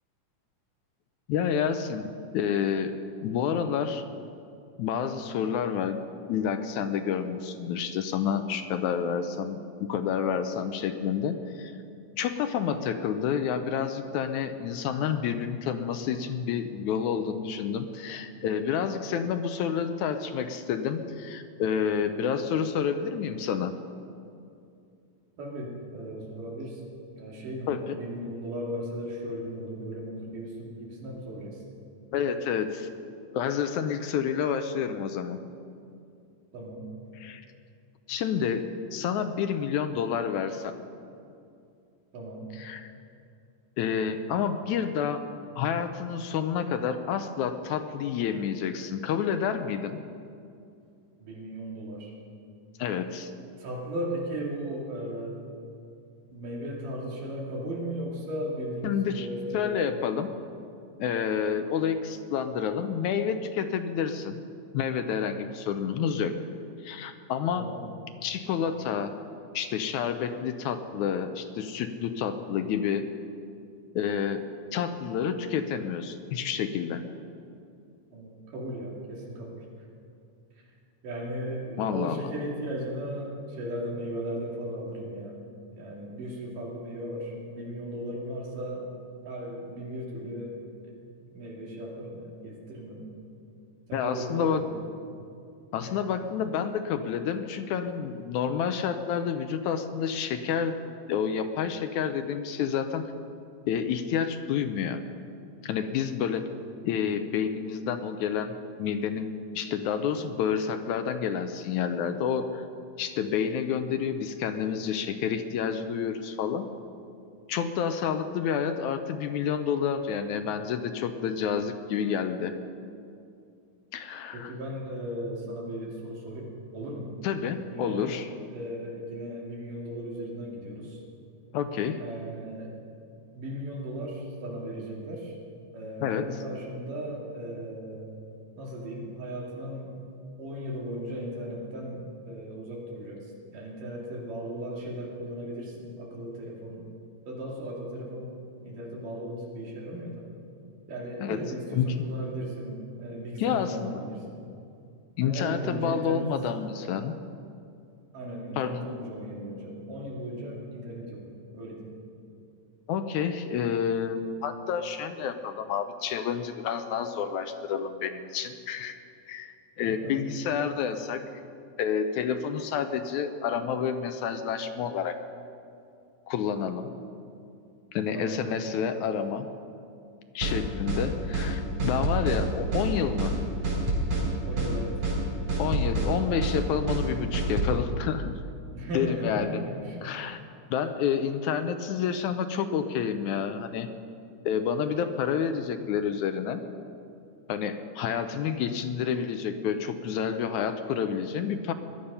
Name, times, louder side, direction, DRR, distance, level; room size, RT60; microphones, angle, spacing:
voice 1, 1.3-2.1 2.3-2.9 3.2-4.1 4.8-6.0 6.3-11.7 12.2-23.7 27.7-28.0 32.1-32.9 33.3-35.4 37.2-37.4 38.1-38.6 38.9-40.7 42.6-42.9 43.8-45.2 45.6-50.0 52.8-53.3 58.8-59.3 59.5-60.3 61.0-64.4 64.7-66.3 66.8-67.7 68.2-69.1 69.5-73.0 74.0-74.4 74.7-77.0 81.8-82.3 93.9-94.6 95.7-100.8 101.1-103.1 103.7-105.0 105.6-106.4 106.8-112.7 113.0-116.7 117.5-122.5 123.9-124.5 127.2-128.3 131.5-132.0 136.0-136.3 151.2-151.4 151.7-152.0 153.4-154.0 155.2-157.1 158.6-158.9 162.9-168.9 169.3-171.2 171.8-175.2 176.3-176.9 177.9-179.5 180.4-183.4 185.6-188.3 188.9-189.6 190.0-190.4 190.7-193.9 194.4-196.6 197.5-201.7, left 7 dB, 75° left, 8 dB, 2.0 m, -29 dB
voice 2, 25.4-26.8 27.2-31.6 36.5-36.8 42.1-42.5 51.2-52.1 53.6-55.4 56.3-59.8 67.5-67.8 78.1-79.7 81.0-85.4 85.7-88.9 89.3-90.9 91.3-93.1 93.9-94.7 95.8-95.9 124.3-127.2 127.7-128.1 128.5-131.0 132.0-132.8 133.3-135.3 135.7-138.2 138.6-139.9 140.4-146.9 147.3-148.3 148.6-150.3 150.9-154.4 155.2-156.3 158.1-161.3 161.5-161.9 169.8-170.2 178.1-178.4 184.5-185.0 188.7-190.0, equal, 85° right, -3 dB, 4.2 m, -36 dB
sound 1, 180.4-180.6 180.9-181.0 181.3-181.5 181.8-182.4 182.7-182.9 183.2-183.3 183.6-184.3 184.6-184.7 185.0-185.2 185.5-186.1 186.4-186.6 186.9-187.0 187.3-187.7, right 2 dB, 60° right, 5.9 m, -27 dB
20.0 x 12.0 x 5.5 m, 2.5 s
omnidirectional pair, 3.6 m